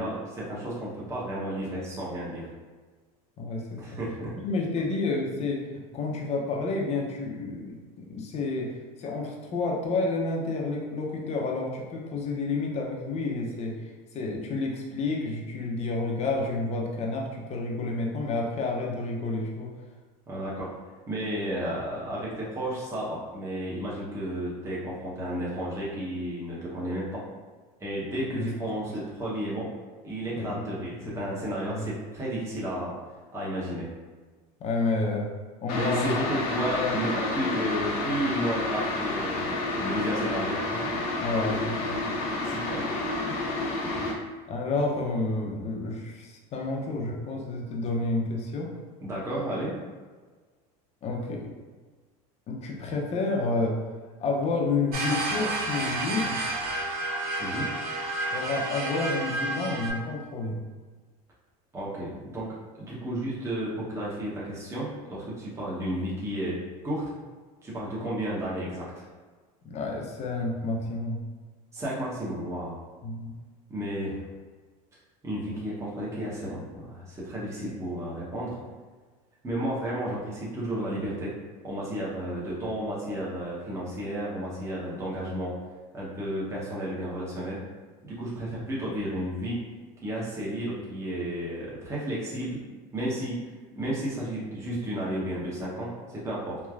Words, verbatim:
C'est quelque chose qu'on ne peut pas vraiment livrer sans rien dire. Ouais, c'est c'est mais je t'ai dit, heu, c'est quand tu vas parler, eh bien tu c'est c'est entre toi toi et l'interlocuteur. Alors tu peux poser des limites avec lui et c'est c'est tu l'expliques, tu lui dis: «Regarde, j'ai une voix de canard, tu peux rigoler maintenant, mais après arrête de rigoler», tu vois? Ah, d'accord. Mais euh, avec tes proches, ça va. Mais imagine que tu es confronté à un étranger qui ne te connaît même pas. Et dès que tu prononces le premier mot, il éclate de rire. C'est un scénario, c'est très difficile à, à imaginer. Ouais, mais heu, en Mais c'est vrai, beaucoup plus probable qu'il n'y a plus de plus une autre partie de, de deuxième scénario. ouais. Alors, heu, c'est à mon tour, je pense, de te donner une question. D'accord, allez. OK. Tu préfères, heu, avoir une vie courte ou libre Oui. ou avoir une vie longue mais contrôlée? Ok. Donc, du coup, juste euh, pour clarifier ta question, lorsque tu parles d'une vie qui est courte, tu parles de combien d'années exactes? Ouais, cinq maximum. Cinq maximum, waouh. Mmh. Mais une vie qui est contrôlée, qui est assez longue. C'est très difficile pour euh, répondre. Mais moi, vraiment, j'apprécie toujours la liberté en matière euh, de temps, en matière euh, financière, en matière d'engagement un peu personnel et bien relationnel. Du coup, je préfère plutôt vivre une vie qui est assez libre, qui est euh, très flexible, même si, même s'il s'agit juste d'une année ou bien de cinq ans, c'est peu importe.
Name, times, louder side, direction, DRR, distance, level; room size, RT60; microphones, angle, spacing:
voice 1, 0.0-2.5 3.8-4.3 20.3-20.7 21.1-27.2 27.8-29.7 30.0-32.9 33.3-33.9 35.7-41.0 42.4-42.9 43.3-43.4 43.8-44.0 49.0-49.7 57.4-57.7 61.7-66.6 66.8-67.0 67.6-69.0 71.7-72.7 73.7-74.2 75.2-78.6 79.4-81.3 81.6-85.5 85.9-87.6 88.0-89.6 90.0-92.6 92.9-93.4 93.7-96.6, right 1 dB, 15° right, -7 dB, 0.8 m, -32 dB
voice 2, 3.4-3.8 4.3-5.7 5.9-8.7 9.0-19.7 28.3-28.5 30.3-30.9 31.7-31.9 34.6-35.2 35.6-36.1 36.8-36.9 41.2-42.0 44.5-48.7 51.0-51.5 52.5-53.7 54.2-56.4 58.3-60.6 69.6-71.2 73.0-73.3, left 3 dB, 35° left, 0 dB, 0.6 m, -30 dB
sound 1, 35.7-44.1, left 2 dB, 70° left, 0.7 m, -30 dB
sound 2, 54.9-59.9, right 2 dB, 50° right, 0.7 m, -30 dB
3.1 x 2.2 x 2.3 m, 1.4 s
supercardioid pair, 105°, 20 cm